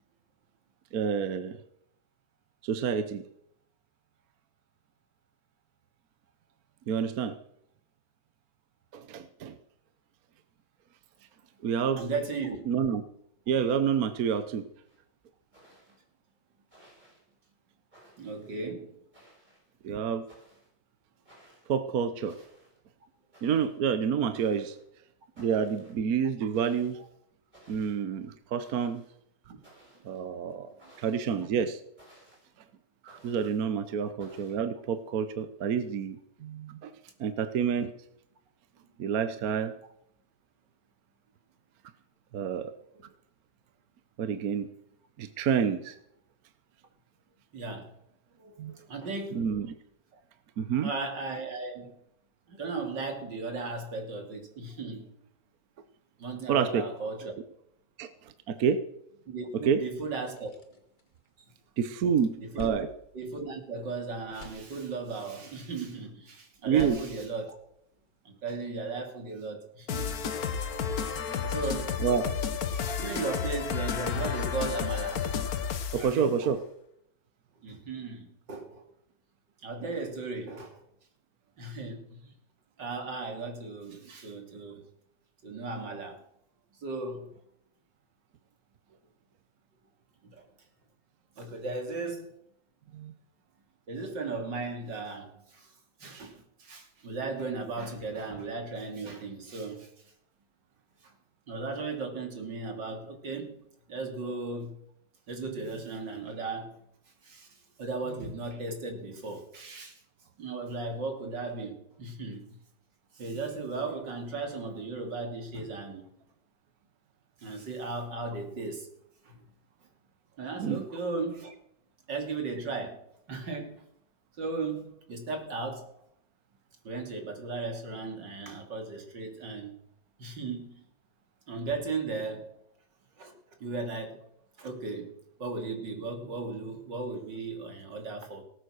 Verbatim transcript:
uh, society. You understand? We I'm have getting you. non yeah, we have non-material too. Okay. We have pop culture. You know, yeah, the non-material is they are the beliefs, the values, mm, customs, uh, traditions. Yes, those are the non-material culture. We have the pop culture, that is the entertainment, the lifestyle. Uh, what again? The trends. Yeah. I think Mm, I mm-hmm. I, I kind of like the other aspect of it. One thing What about aspect? our culture, Okay, the food, the okay. food aspect, The the food. All food, right. the food aspect, because I'm a food lover. I like food a Really? lot. I'm telling you, I like food a lot. So, Wow. you know, in your place, there, there is what they call amala. Oh, for sure, for sure. Mm-hmm. I'll tell you a story. how, how I got to to to to know amala. So, okay, there's this there's this friend of mine that we like going about together and we like trying new things. So I was actually talking to me about, okay, let's go let's go to a restaurant and order order what we've not tasted before. And I was like, what could that be? So he just said, well, we can try some of the Yoruba dishes and and see how, how they taste. And I said, okay, oh, let's give it a try. So we stepped out, went to a particular restaurant and across the street, and on getting there, we were like, okay, what would it be? What what will you, what would we uh, order for?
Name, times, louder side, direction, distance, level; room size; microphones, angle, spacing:
voice 1, 0.9-1.6 2.6-3.2 6.9-7.4 8.9-9.6 11.6-12.0 12.7-13.0 13.5-14.7 19.8-20.3 21.7-22.4 23.4-24.8 25.4-27.0 27.7-29.0 30.0-30.7 31.0-31.8 33.0-36.9 37.2-37.9 39.0-39.7 42.3-42.7 44.2-44.7 45.2-45.9 48.6-48.7 49.3-49.7 50.6-50.9 56.5-56.8 58.0-58.8 59.5-59.8 61.8-62.9 66.7-67.0 72.0-72.3 75.9-76.6 92.9-93.1 120.6-120.8, right 7 dB, 60° right, 1.3 m, -28 dB
voice 2, 12.0-12.6 18.2-19.0 27.0-27.1 29.5-29.6 29.9-30.1 30.8-30.9 39.0-39.1 42.9-43.0 47.5-47.9 48.4-49.4 50.8-52.0 52.5-55.2 56.2-57.3 59.3-60.5 62.4-62.8 63.1-67.6 68.2-70.3 71.5-72.0 73.0-75.2 75.9-76.5 77.6-78.9 79.6-80.8 81.6-82.3 82.8-84.9 85.4-86.2 86.8-87.3 90.2-90.5 91.4-92.3 93.9-95.7 96.0-100.1 101.0-101.2 101.5-103.6 103.9-104.8 105.3-106.8 107.2-110.0 110.4-112.6 113.1-116.1 117.4-118.9 119.2-119.4 120.4-121.6 122.1-123.0 123.3-123.8 124.4-125.9 126.8-129.8 130.2-130.8 131.5-132.5 133.2-133.3 133.6-134.2 134.6-138.4, right 3 dB, 80° right, 3.3 m, -36 dB
sound 1, 14.8-15.0 15.5-16.1 16.7-17.2 17.9-18.5 19.1-19.7 20.3-20.7 21.3-21.8 22.3-22.8 23.3-23.8 24.3-24.8 25.4-26.0 26.5-27.0 27.5-28.0 28.6-29.1 29.6-30.3 30.8-31.3 32.0-32.5 33.1-33.6 34.2-34.6, right 1 dB, 25° right, 6.6 m, -57 dB
sound 2, 59.6-59.7 60.0-61.7 62.1-63.9 64.2-65.2 66.5-68.2, left 3 dB, 25° left, 1.8 m, -49 dB
sound 3, 69.9-76.2, left 6 dB, 60° left, 1.5 m, -31 dB
18.5 x 8.1 x 6.3 m
omnidirectional pair, 1.9 m